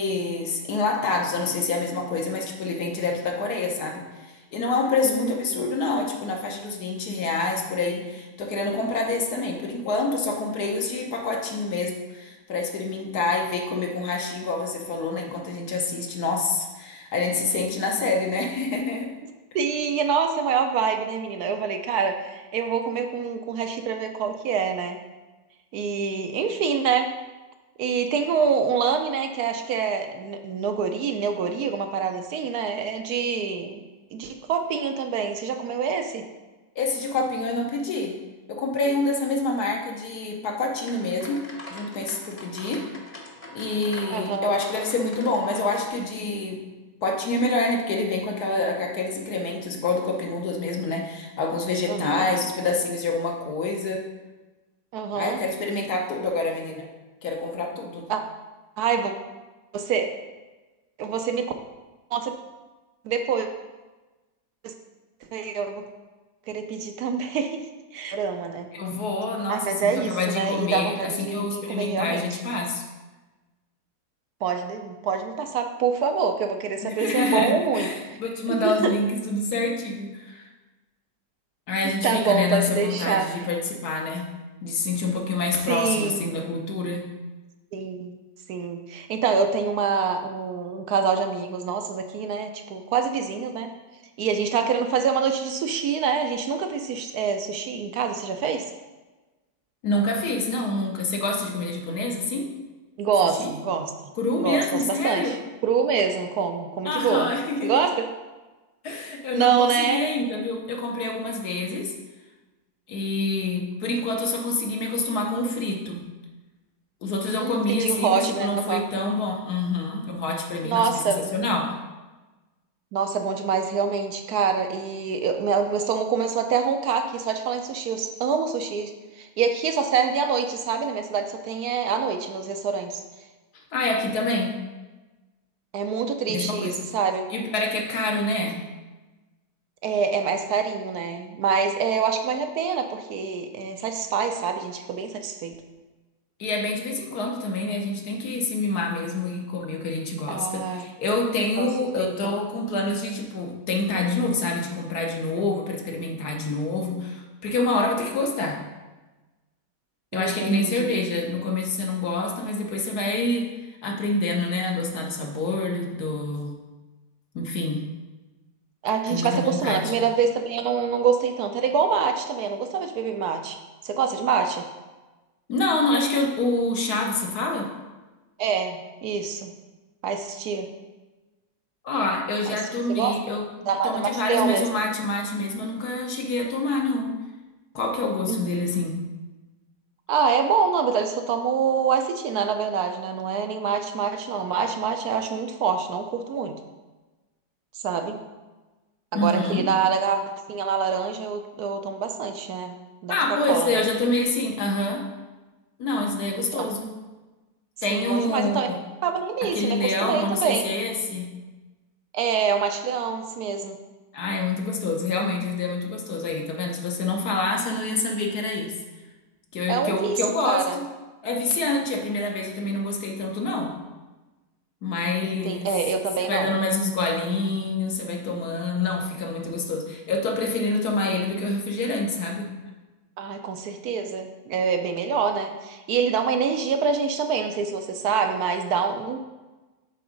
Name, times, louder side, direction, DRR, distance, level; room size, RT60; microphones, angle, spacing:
voice 1, 0.0-19.1 36.8-38.2 38.5-42.9 43.5-46.6 47.0-54.0 55.1-56.9 57.2-58.1 68.7-72.8 76.8-80.5 81.7-84.3 84.6-87.0 99.8-102.5 103.4-103.5 104.1-105.3 106.8-107.7 108.8-111.9 112.9-116.1 117.0-120.9 121.3-121.8 133.7-134.5 136.3-136.8 137.3-138.6 146.4-158.7 160.1-163.5 163.8-166.6 167.3-167.9 169.1-169.9 175.5-177.7 181.8-183.4 183.8-187.1 187.7-189.0 199.1-199.6 203.1-205.1 205.8-206.9 207.8-208.8 209.5-211.3 214.1-218.7 219.5-220.7 221.2-223.7 224.8-225.7 226.3-232.5, left 2 dB, 70° left, 1 dB, 1.4 m, -26 dB
voice 2, 5.0-5.7 19.5-25.0 25.7-27.1 27.8-33.8 34.1-36.2 44.1-44.5 51.9-52.3 54.9-55.4 58.1-58.2 58.8-59.1 59.7-60.1 61.0-61.5 62.1-62.3 63.0-63.5 64.6-64.7 65.3-65.8 66.5-67.6 67.9-68.7 69.5-72.4 74.4-77.9 78.5-78.9 82.0-83.5 85.7-86.3 87.7-88.1 88.5-93.7 94.2-98.7 103.0-103.9 104.4-105.4 105.6-107.3 107.6-108.1 109.3-110.0 117.3-118.8 120.6-121.3 122.9-133.0 135.7-137.3 139.8-145.5 150.3-150.9 151.6-152.3 160.1-160.9 168.8-173.6 173.8-174.7 178.4-179.5 180.0-180.7 182.5-182.6 182.9-183.1 183.6-184.7 188.3-188.4 190.1-196.6 197.8-198.2 199.1-200.2 200.5-202.8 203.0-203.2 203.5-203.8 206.4-206.7 207.9-208.7 209.0-210.7 212.1-213.8 219.7-220.8 225.2-226.5 233.2-239.2, right 6 dB, 75° right, 6 dB, 1.0 m, -25 dB
sound 1, 40.8-45.9, left 1 dB, 30° left, 0.7 m, -42 dB
7.7 x 3.5 x 5.0 m, 1.2 s
omnidirectional pair, 1.8 m